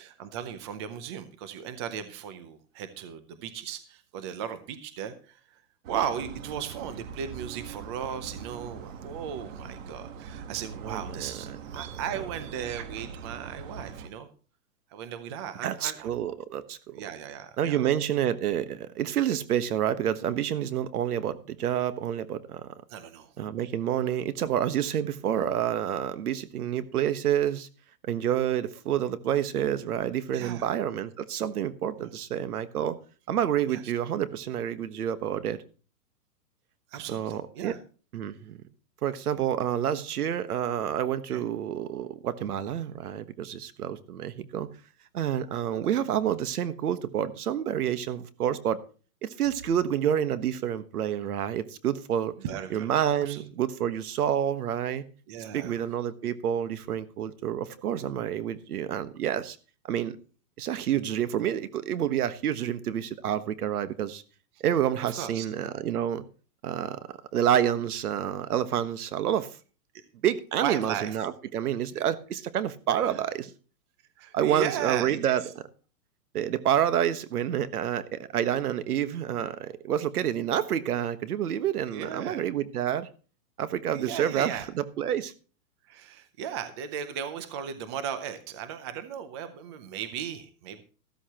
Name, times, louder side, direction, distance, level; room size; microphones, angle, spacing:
voice 1, 0.0-5.6 5.9-14.3 14.9-16.4 17.0-17.8 22.9-23.3 30.3-30.7 32.0-32.1 33.7-33.9 36.9-37.8 41.3-41.5 45.8-46.0 52.4-52.9 53.3-53.4 55.3-55.8 65.2-65.5 70.6-71.2 71.9-72.0 73.0-73.2 74.2-75.5 81.9-82.4 83.9-84.7 85.9-90.8, right 8 dB, 20° right, 0.6 m, -36 dB
sound 1, 5.8-14.1, right 6 dB, 50° right, 1.5 m, -42 dB
voice 2, 10.8-11.4 15.6-17.0 17.6-22.7 23.4-27.7 28.1-33.0 33.3-35.6 37.1-37.8 38.1-38.6 39.0-44.7 45.1-48.8 49.2-52.3 52.7-55.0 55.5-59.6 59.8-60.2 60.6-64.2 64.6-66.2 66.6-67.0 67.3-69.5 70.2-73.5 74.3-75.4 76.3-83.1 83.6-85.3, right 10 dB, 70° right, 1.4 m, -28 dB
14.0 x 13.0 x 3.0 m
hypercardioid pair, 160°, 47 cm